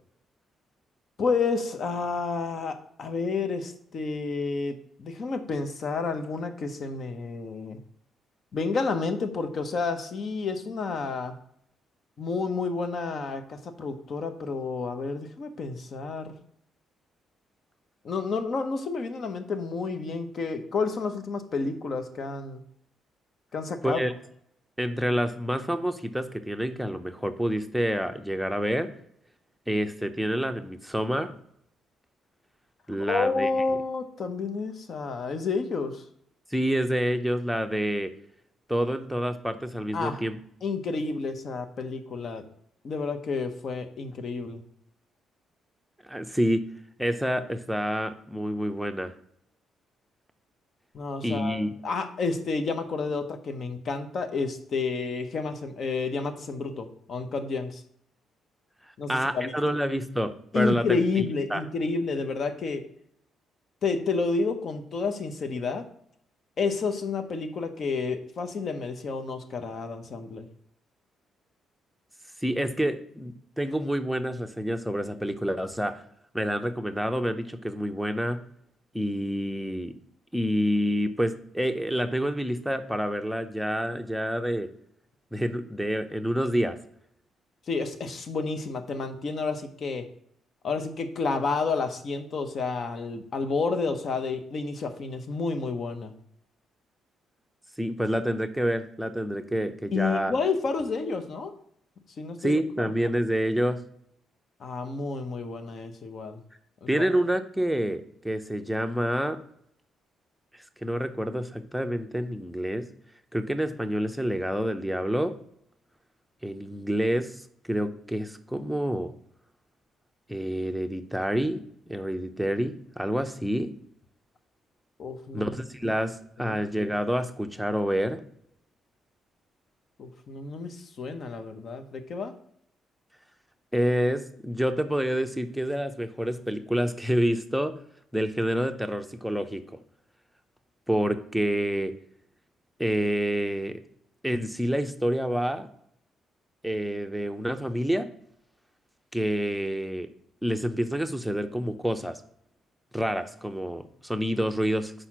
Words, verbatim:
Pues, ah, a ver, este, déjame pensar alguna que se me venga a la mente, porque, o sea, sí, es una muy, muy buena casa productora, pero, a ver, déjame pensar. No, no, no, no se me viene a la mente muy bien que, cuáles son las últimas películas que han, que han sacado. Pues entre las más famositas que tienen, que a lo mejor pudiste ah, llegar a ver, este, tiene la de Midsommar, la de, Oh, también es, ah, es de ellos. sí, es de ellos, la de Todo en todas partes al mismo Ah, tiempo. increíble esa película. De verdad que fue increíble. Ah, sí, esa está muy, muy buena. No, o sea, Y ah, este, ya me acordé de otra que me encanta, este, Gemas, en- eh, Diamantes en Bruto, Uncut Gems. No sé si Ah, la esa no viste. la he visto, pero la tengo en mi Increíble, lista. increíble, de verdad que te, te lo digo con toda sinceridad. Esa es una película que fácil le merecía un Oscar a Adam Sandler. Sí, es que tengo muy buenas reseñas sobre esa película. O sea, me la han recomendado, me han dicho que es muy buena y, y pues eh, la tengo en mi lista para verla ya, ya de, de, de- en unos días. Sí, es, es buenísima, te mantiene ahora sí que, ahora sí que clavado al asiento, o sea, al, al borde, o sea, de, de inicio a fin, es muy, muy buena. Sí, pues la tendré que ver, la tendré que, que Y igual ya. el Faro es de ellos, ¿no? Si no estoy Sí, también es equivocado. de ellos. Ah, muy, muy buena esa igual. El Tienen Faro. una que, que se llama, es que no recuerdo exactamente en inglés, creo que en español es El legado del diablo. En inglés creo que es como Hereditary, Hereditary, algo así. Uf, no, No sé si la has, has llegado a escuchar o ver. uf, no, no me suena, la verdad. ¿De qué va? Es, yo te podría decir que es de las mejores películas que he visto del género de terror psicológico, porque eh, en sí la historia va eh, de una familia que les empiezan a suceder como cosas raras, como sonidos, ruidos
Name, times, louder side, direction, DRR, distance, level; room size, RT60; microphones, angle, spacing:
voice 1, 1.2-7.8 8.5-11.4 12.2-16.3 18.0-22.6 23.5-24.0 33.0-36.0 39.9-40.2 40.6-42.4 42.8-44.6 50.9-57.8 59.0-59.6 60.5-62.8 63.8-65.9 66.6-70.5 87.7-90.1 90.6-96.1 99.9-101.5 102.2-102.9 104.6-106.4 106.8-107.1 125.0-125.5 126.4-126.6 130.0-132.3, left 4 dB, 55° left, 8 dB, 0.8 m, -30 dB
voice 2, 24.8-28.9 29.7-31.3 32.9-33.5 36.5-38.1 38.7-40.4 46.1-46.7 47.0-49.1 51.2-51.7 59.1-61.2 61.5-61.6 72.4-76.0 76.3-78.4 78.9-79.9 80.3-84.7 85.3-86.8 97.8-100.3 102.4-103.8 106.9-109.4 110.8-112.9 113.3-115.4 116.4-117.4 117.7-119.1 120.3-121.6 121.9-123.7 125.3-128.2 133.7-137.7 138.1-139.6 140.9-141.9 142.8-143.8 144.2-145.7 146.6-148.1 149.1-150.1 150.4-152.2 152.9-154.9, equal, ahead, 7 dB, 0.6 m, -28 dB
5.0 x 4.2 x 6.0 m, 0.70 s
cardioid pair, 90°, 0 cm